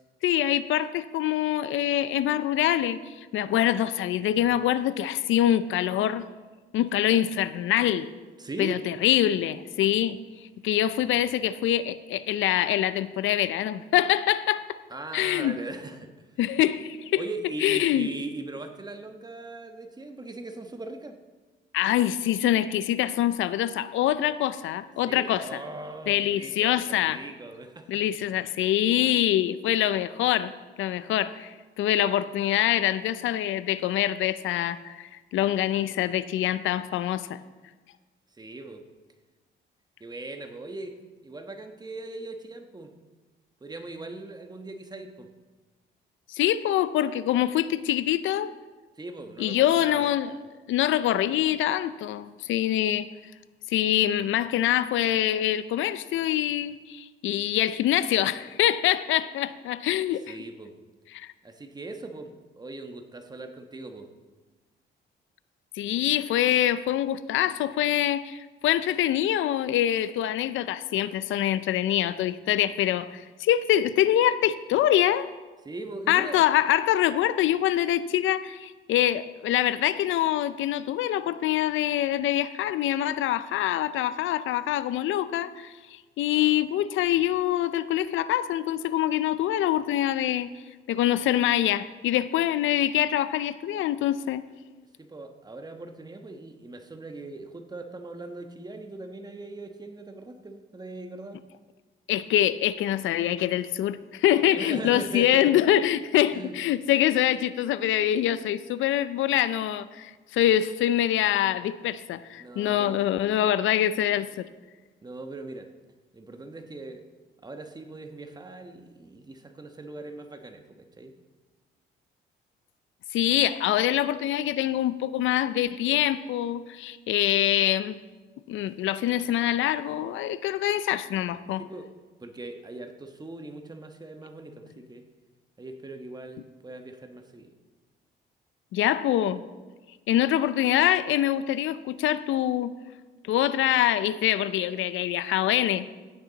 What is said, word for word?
Sí, hay partes como eh, es más rurales. Me acuerdo, ¿sabéis de qué me acuerdo? Que hacía un calor, un calor infernal, pero ¿Sí? terrible, ¿sí? Que yo fui, parece que fui eh, eh, en la, en la temporada de verano. Ah, dale. Oye, ¿y, y, y- y probaste las locas de Chile? Porque dicen que son súper ricas. Ay, sí, son exquisitas, son sabrosas. Otra cosa, otra ¿Sí? cosa. ¡Oh! ¡Qué Deliciosa, rico! deliciosa. Sí, fue lo mejor, lo mejor. Tuve la oportunidad grandiosa de, de comer de esa longaniza de Chillán tan famosa. Sí, pues. Qué buena, pues. Oye, igual bacán que haya ido a Chillán, pues. Podríamos igual algún día quizá ir, pues. Sí, pues, porque como fuiste chiquitito Sí, pues, no y recorrí yo nada. no, no recorrí tanto, sí, sí, más que nada fue el comercio y, y el gimnasio. Sí, pues. Así que eso, pues. Oye, un gustazo hablar contigo, pues. Sí, fue, fue un gustazo, fue, fue entretenido. Eh, tus anécdotas siempre son entretenidas, tus historias, pero siempre tenía harta historia, Sí, pues. Y harto, mira, a- harto recuerdo. Yo cuando era chica, eh, la verdad que no, que no tuve la oportunidad de, de viajar. Mi mamá trabajaba, trabajaba, trabajaba como loca. Y pucha, y yo del colegio a la casa, entonces como que no tuve la oportunidad de, de conocer más allá. Y después me dediqué a trabajar y a estudiar, entonces. sí, pues, ahora hay oportunidad, pues, y, y me asombra que justo estamos hablando de Chillán y tú también habías ido a Chillán y no te acordaste, pues, no te habías acordado. Es que, es que no sabía que era el sur. Lo siento. Sé que soy chistosa, pero yo soy súper volada, no, soy, soy media dispersa. No, No, pero, no me acordaba que soy del sur. no, pero mira, lo importante es que ahora sí puedes viajar y, y quizás conocer lugares más bacanes, pues, ¿cachai? Sí, ahora es la oportunidad que tengo un poco más de tiempo, eh, mm, los fines de semana largos, hay que organizarse nomás, Sí, po. pues, porque hay harto sur y muchas más ciudades más bonitas, así que ahí espero que igual puedas viajar más seguido. Ya, pues, en otra oportunidad eh, me gustaría escuchar tu, tu otra historia, porque yo creo que he viajado N.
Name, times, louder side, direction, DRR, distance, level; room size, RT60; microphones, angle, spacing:
voice 1, 0.2-6.3 6.7-8.1 8.6-10.2 10.6-14.7 15.1-15.6 16.4-17.2 17.6-18.1 21.7-25.5 26.1-27.2 27.9-30.5 30.8-37.4 46.3-48.5 49.4-50.3 50.7-53.1 53.7-60.4 61.1-61.3 65.8-75.3 76.1-90.5 90.9-94.4 102.1-114.5 123.1-128.0 128.5-131.6 138.7-139.4 140.1-142.7 143.3-145.9, left 12 dB, 80° left, 15 dB, 0.5 m, -25 dB
voice 2, 8.4-8.8 14.9-16.1 17.1-21.2 25.0-28.0 38.4-38.8 40.0-41.0 41.2-42.9 43.6-45.3 49.0-50.1 60.3-60.8 61.4-64.1 75.6-76.4 95.0-101.4 104.5-105.5 106.3-106.5 112.4-113.0 115.0-115.7 116.1-117.0 117.4-121.1 131.7-131.9 132.2-135.0 135.6-137.5, right 2 dB, 20° right, 6 dB, 1.2 m, -40 dB
16.0 x 8.6 x 4.0 m, 1.3 s
cardioid pair, 90°, 20 cm